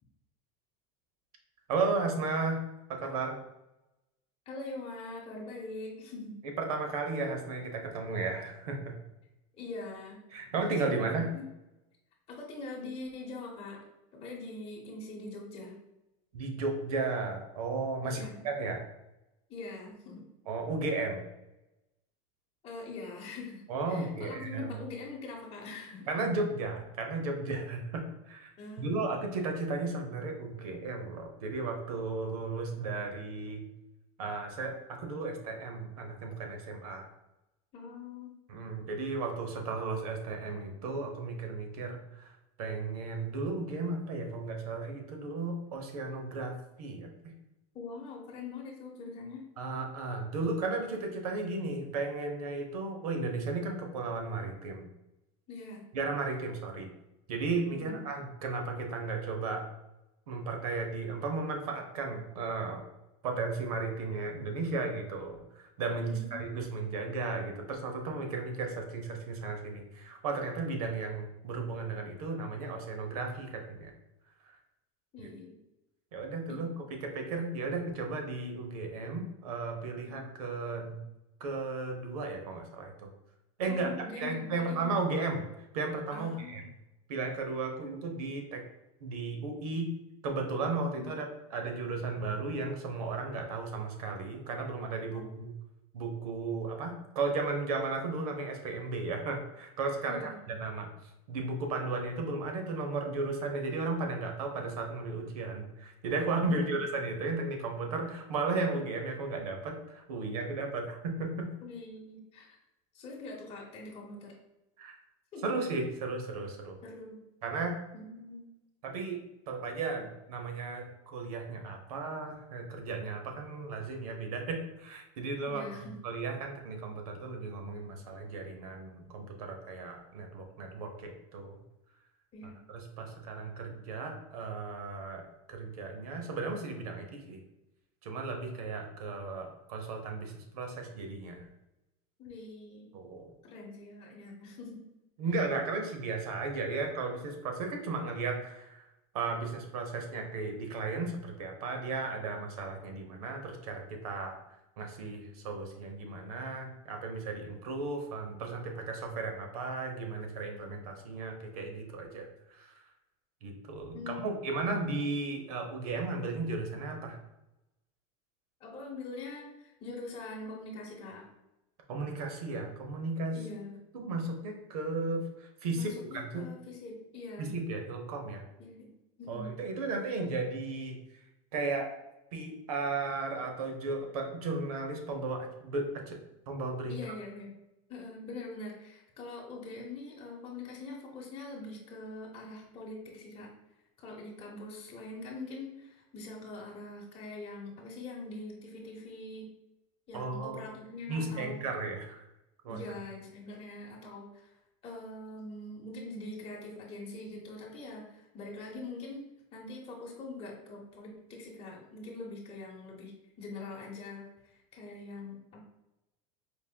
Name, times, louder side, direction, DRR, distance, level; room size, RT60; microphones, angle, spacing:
voice 1, 1.7-2.6 2.9-3.4 6.6-9.0 10.3-11.3 16.3-18.8 20.5-21.2 23.7-24.7 26.1-28.5 28.8-33.7 34.2-37.1 38.5-47.1 49.6-54.9 55.9-56.9 57.3-59.6 60.3-62.8 63.2-73.9 75.2-75.3 76.1-81.0 81.4-83.1 83.6-83.9 84.2-85.4 85.7-86.7 87.1-88.6 89.0-89.9 90.2-91.3 91.5-95.5 95.9-111.5 114.8-114.9 115.4-116.8 117.4-117.8 118.8-131.6 132.7-135.2 135.5-137.4 138.0-141.5 142.9-143.3 145.2-148.9 149.1-154.4 154.8-162.8 163.4-167.2 171.9-173.4 173.9-176.5 177.4-178.4 179.3-181.0 181.5-181.9 182.3-186.2 186.5-187.0 200.1-200.8 201.1-202.3 202.6-202.8, right 3 dB, 85° right, 3 dB, 0.9 m, -35 dB
voice 2, 4.5-6.4 9.5-10.5 10.8-11.4 12.3-13.8 14.2-15.7 18.0-18.5 19.5-20.3 22.6-26.1 28.6-29.1 37.7-38.4 47.7-49.4 55.5-55.8 57.8-58.0 66.0-66.7 75.1-75.5 76.5-76.6 80.1-80.2 83.7-84.9 86.1-86.7 90.9-91.1 95.0-95.4 100.1-100.3 106.4-106.8 111.6-112.6 112.9-114.4 115.3-115.5 116.8-117.2 117.9-118.5 125.5-125.9 132.3-132.6 142.2-142.9 143.4-144.8 163.9-164.3 168.6-171.3 173.3-173.8 175.7-177.5 178.6-178.9 179.2-179.5 186.9-187.5 187.9-193.5 194.0-199.5 200.1-201.6 202.7-204.5 204.8-209.2 209.5-213.1 213.4-215.6, left 3 dB, 30° left, -2 dB, 1.0 m, -43 dB
4.4 x 3.3 x 2.2 m, 0.92 s
supercardioid pair, 125°, 19 cm